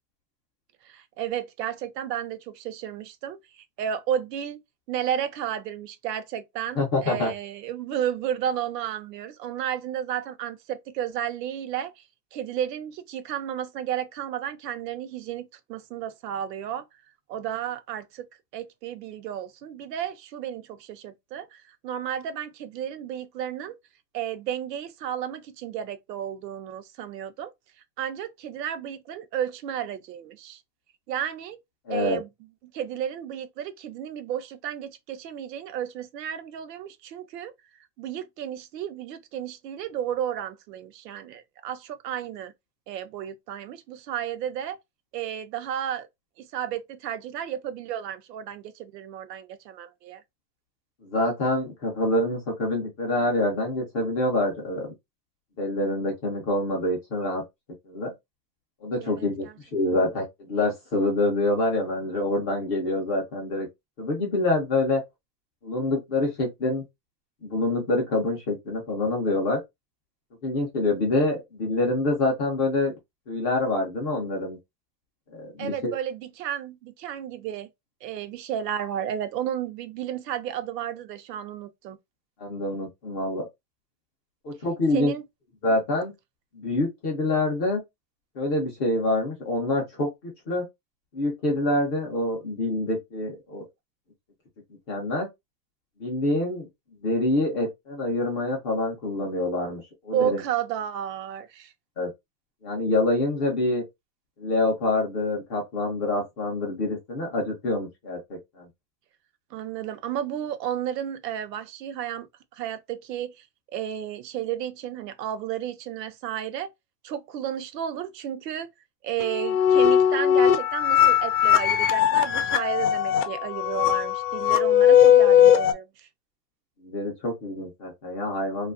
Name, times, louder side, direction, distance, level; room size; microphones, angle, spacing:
voice 1, 0.8-4.6 4.9-12.0 12.3-16.9 17.3-18.3 18.5-23.7 24.1-27.5 28.0-30.6 31.1-31.6 31.9-32.3 32.7-37.5 38.0-42.5 42.9-44.8 45.1-46.1 46.4-50.2 59.0-59.5 75.6-77.7 78.0-82.0 84.9-85.2 100.1-101.7 109.5-112.3 112.5-113.5 113.7-116.7 117.0-118.7 119.0-126.1, right 10 dB, 80° right, 0.7 m, -32 dB
voice 2, 6.8-7.3 31.9-32.2 51.0-54.9 55.6-57.4 57.9-58.1 58.8-63.7 64.0-65.0 65.6-66.8 67.4-69.6 70.4-72.9 73.3-74.6 75.3-75.9 82.4-83.4 84.4-85.1 85.6-86.1 86.5-87.8 88.4-90.1 90.5-90.6 91.1-93.6 94.9-95.3 96.0-96.7 97.0-100.4 102.0-102.1 102.6-103.8 104.4-108.7 126.8-128.7, left 2 dB, 20° left, 0.4 m, -26 dB
sound 1, 119.2-125.7, left 10 dB, 65° left, 0.6 m, -19 dB
2.6 x 2.4 x 2.3 m
supercardioid pair, 155°, 49 cm